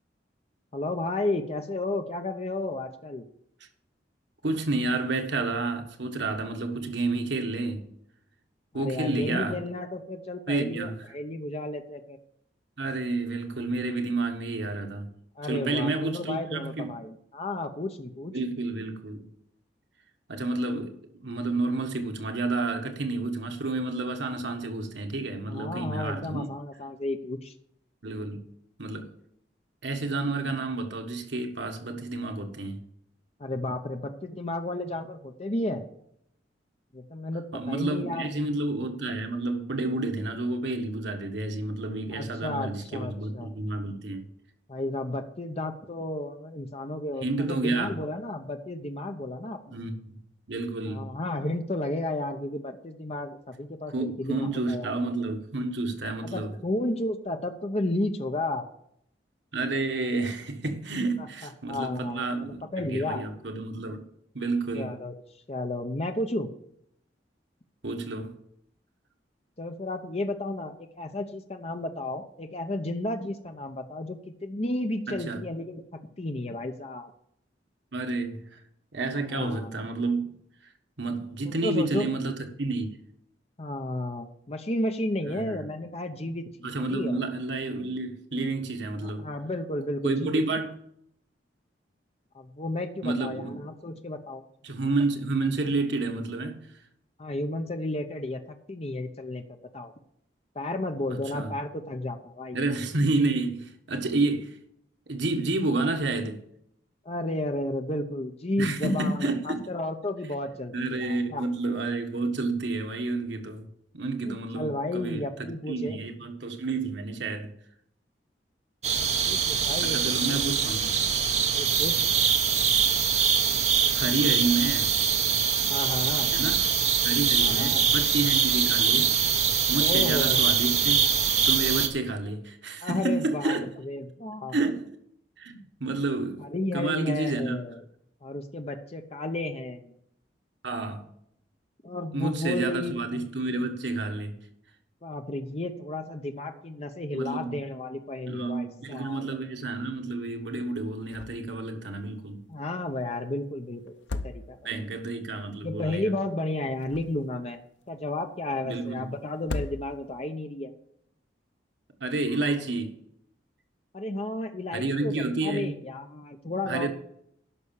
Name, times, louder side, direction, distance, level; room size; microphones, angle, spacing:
voice 1, 0.7-3.2 8.7-12.2 15.4-18.3 25.5-27.5 33.4-35.8 36.9-38.3 42.1-43.5 44.7-49.8 50.9-54.9 56.2-58.7 61.2-63.2 64.7-65.1 65.5-66.5 69.6-75.8 76.2-77.1 79.3-79.8 81.4-82.1 83.6-87.2 89.0-90.4 92.3-94.4 97.2-98.4 98.7-99.4 99.7-99.9 100.5-102.6 107.0-111.4 114.2-116.0 119.3-120.4 121.6-122.1 125.7-126.3 127.4-127.9 129.8-130.5 132.8-134.6 136.4-137.8 138.2-139.9 141.8-143.2 145.0-149.2 152.5-154.7 155.6-157.6 157.9-160.7 163.9-165.1 165.4-166.9, left 2 dB, 35° left, 0.8 m, -32 dB
voice 2, 4.4-7.9 8.7-9.6 10.5-11.0 12.8-15.1 15.5-16.9 18.3-19.3 20.3-26.5 28.0-28.4 28.8-29.1 29.8-32.8 37.5-44.3 47.2-48.0 49.7-50.2 50.5-51.1 53.9-56.5 59.5-64.0 64.3-64.9 67.8-68.3 75.1-75.4 77.9-78.6 78.9-80.3 81.0-82.9 85.2-85.6 86.6-89.3 90.0-90.8 93.0-93.5 94.6-96.7 101.1-101.5 102.5-104.5 105.1-106.4 108.6-109.7 110.7-113.7 113.9-117.5 119.8-121.0 123.9-124.9 126.3-126.6 127.0-129.2 129.7-131.1 131.4-133.7 134.5-134.9 135.4-136.4 136.7-137.6 140.6-141.0 142.1-144.4 147.1-147.6 148.3-152.5 154.6-156.1 158.6-159.1 162.0-162.9 164.7-165.8 166.6-166.9, right 2 dB, 80° right, 1.4 m, -30 dB
sound 1, 118.8-131.9, right 7 dB, 40° right, 1.2 m, -23 dB
sound 2, 151.1-151.6 151.9-152.0 153.9-154.9 156.6-157.5 159.3-160.3, left 3 dB, 80° left, 0.6 m, -37 dB
11.0 x 6.1 x 7.0 m
head